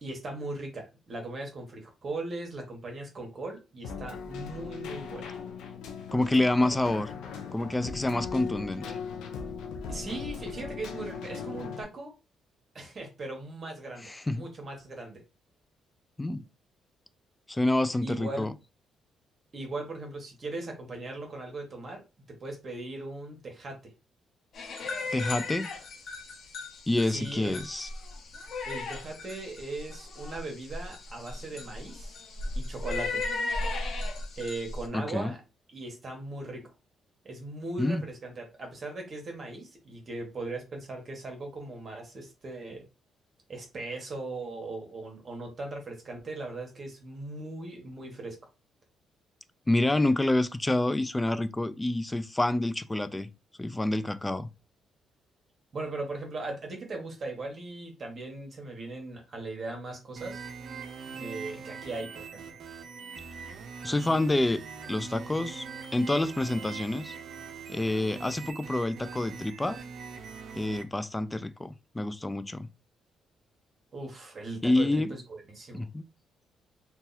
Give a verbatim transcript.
y está muy rica. La acompañas con frijoles, la acompañas con col y está muy, muy buena. Como que le da más sabor, como que hace que sea más contundente. Sí, fí- fíjate que es muy rica. Es como un taco, pero más grande, mucho más grande. Mm, suena bastante Igual, rico. igual, por ejemplo, si quieres acompañarlo con algo de tomar, te puedes pedir un tejate. Tejate, ¿y ese qué Sí, es? el tejate es una bebida a base de maíz y chocolate, eh, con Ok. agua y está muy rico. Es muy Mm, refrescante, a a pesar de que es de maíz y que podrías pensar que es algo como más este espeso o, o- o no tan refrescante, la verdad es que es muy, muy fresco. mira, nunca lo había escuchado y suena rico y soy fan del chocolate, soy fan del cacao. Bueno, pero por ejemplo, ¿a, a ti qué te gusta? Igual y también se me vienen a la idea más cosas que, que aquí hay, por ejemplo. Soy fan de los tacos en todas las presentaciones. Eh, hace poco probé el taco de tripa, eh, bastante rico, me gustó mucho. Uf, el taco de tripa Y es buenísimo. ujú,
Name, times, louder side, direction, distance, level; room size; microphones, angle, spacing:
voice 1, 0.0-5.4 9.9-12.1 12.7-15.2 18.0-18.5 19.5-22.0 22.4-23.8 27.1-27.6 28.6-32.2 32.5-33.2 34.4-35.4 35.7-36.6 37.2-42.8 43.5-48.4 55.7-60.5 61.2-62.4 73.9-75.9, right 2 dB, 45° right, 1.2 m, -39 dB
Keyboard (musical), 3.8-11.8, left 6 dB, 85° left, 0.5 m, -39 dB
voice 2, 6.1-7.1 7.5-9.0 14.0-14.5 16.2-16.4 17.5-18.5 25.1-25.7 26.9-27.9 34.9-35.3 37.8-38.0 49.7-53.3 53.6-54.5 63.8-64.6 64.9-65.6 65.9-67.2 67.7-69.8 70.5-72.7 74.6-75.1 75.7-76.0, left 2 dB, 15° left, 0.4 m, -28 dB
sound 1, 24.5-34.9, left 2 dB, 55° left, 0.9 m, -36 dB
sound 2, 60.2-70.8, right 5 dB, 65° right, 0.6 m, -42 dB
2.7 x 2.4 x 3.9 m
cardioid pair, 90°, 0 cm